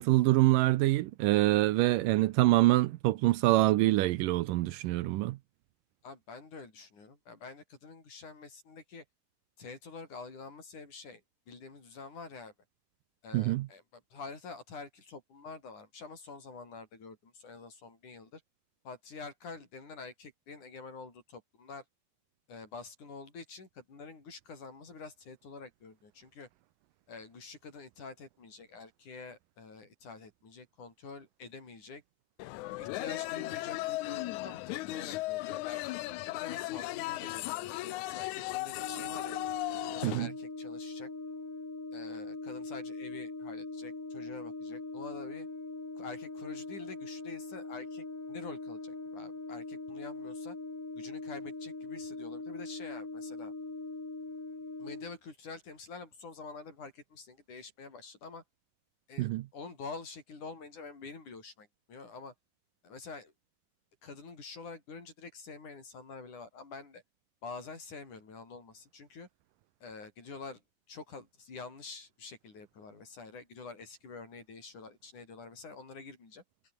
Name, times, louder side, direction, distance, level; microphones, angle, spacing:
voice 1, 0.0-5.4 13.3-13.7 40.0-40.3 59.2-59.4, right 17 dB, 75° right, 2.2 m, -25 dB
voice 2, 6.0-9.0 9.6-12.5 13.2-18.4 18.8-21.8 22.5-26.5 27.1-32.0 32.8-39.4 39.8-41.1 41.9-45.5 46.0-50.6 50.9-53.5 54.8-58.4 59.1-62.3 62.8-63.3 64.0-67.0 67.4-69.3 69.8-70.6 70.9-76.4, left 4 dB, 55° left, 7.4 m, -47 dB
sound 1, 32.4-40.3, left 19 dB, 90° left, 1.6 m, -36 dB
Brass instrument, 38.8-55.1, left 3 dB, 20° left, 4.3 m, -41 dB
omnidirectional pair, 4.1 m